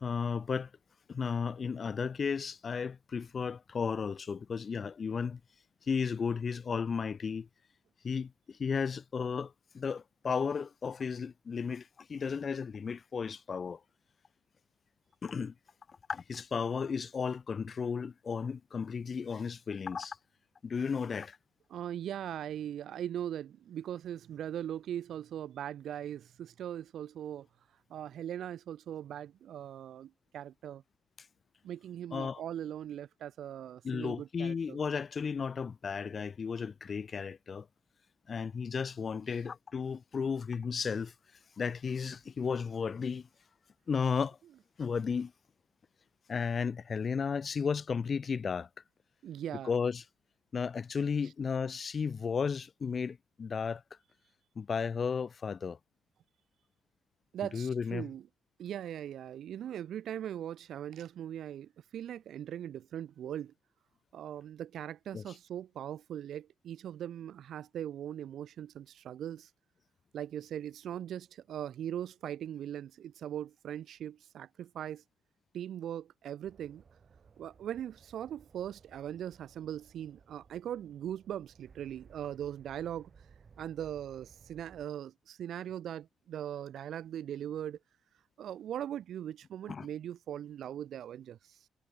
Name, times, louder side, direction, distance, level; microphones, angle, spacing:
voice 1, 0.0-0.7 1.1-5.4 5.8-7.5 8.0-13.8 15.2-15.5 16.1-20.2 20.6-21.4 31.2-31.3 32.1-32.4 33.8-37.7 38.3-41.1 41.6-43.3 43.9-44.4 44.8-45.3 46.3-48.7 49.6-50.0 50.5-53.8 54.6-55.8 57.5-58.1 65.1-65.2 89.7-89.9, left 6 dB, 40° left, 0.3 m, -34 dB
voice 2, 21.7-27.5 27.9-30.8 31.6-34.8 49.2-49.7 57.3-58.2 58.6-63.5 64.1-69.5 70.1-75.0 75.5-76.8 77.4-83.1 83.6-87.8 88.4-91.7, right 10 dB, 70° right, 0.3 m, -40 dB
sound 1, 76.4-84.9, right 6 dB, 45° right, 1.1 m, -60 dB
cardioid pair, 90°, 0 cm